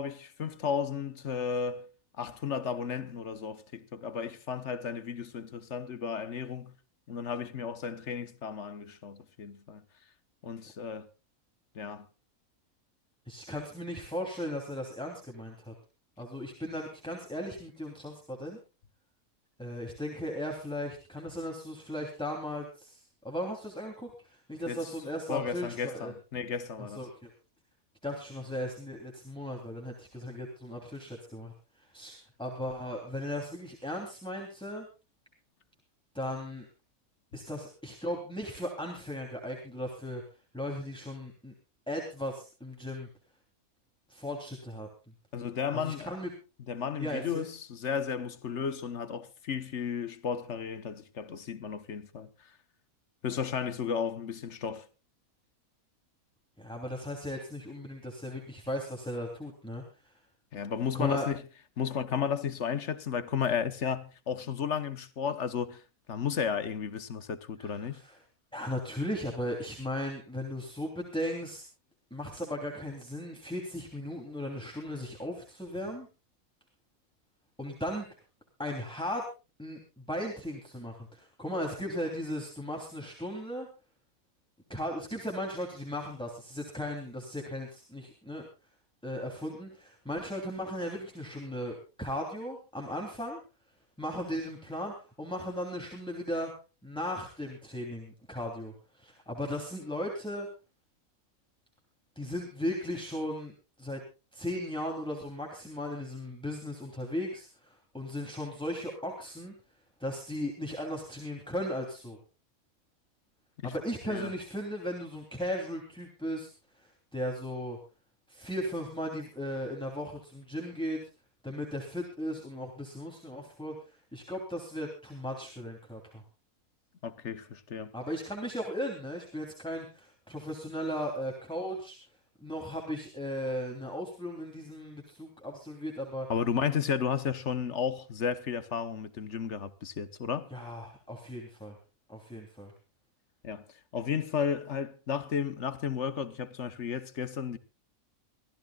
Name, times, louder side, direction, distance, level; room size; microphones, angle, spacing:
voice 1, 0.0-1.9 2.2-6.7 7.1-9.8 10.4-11.1 11.7-12.1 24.7-24.9 25.3-27.1 45.3-46.1 46.7-52.5 53.2-54.9 60.5-61.4 61.8-65.8 66.1-68.0 113.6-113.7 114.1-114.3 127.0-127.9 136.3-140.5 143.4-143.7 143.9-147.6, left 7 dB, 55° left, 1.4 m, -33 dB
voice 2, 13.2-15.7 16.2-18.6 19.6-26.1 26.9-27.3 28.0-34.9 36.1-36.7 37.3-40.2 40.5-41.5 41.9-43.1 44.1-44.9 45.7-46.3 47.0-47.5 56.6-60.1 60.9-61.3 67.6-68.2 68.5-71.6 72.1-76.1 77.6-78.1 78.6-79.3 79.6-83.7 84.7-88.5 89.0-93.4 94.0-96.5 96.8-100.5 102.1-104.0 104.3-109.5 110.0-112.2 113.6-116.5 116.8-117.8 118.3-121.1 121.4-126.2 127.9-132.0 132.4-136.3 140.5-141.8 142.1-142.7, equal, 5° left, 3.2 m, -37 dB
25.0 x 15.5 x 2.4 m
omnidirectional pair, 1.5 m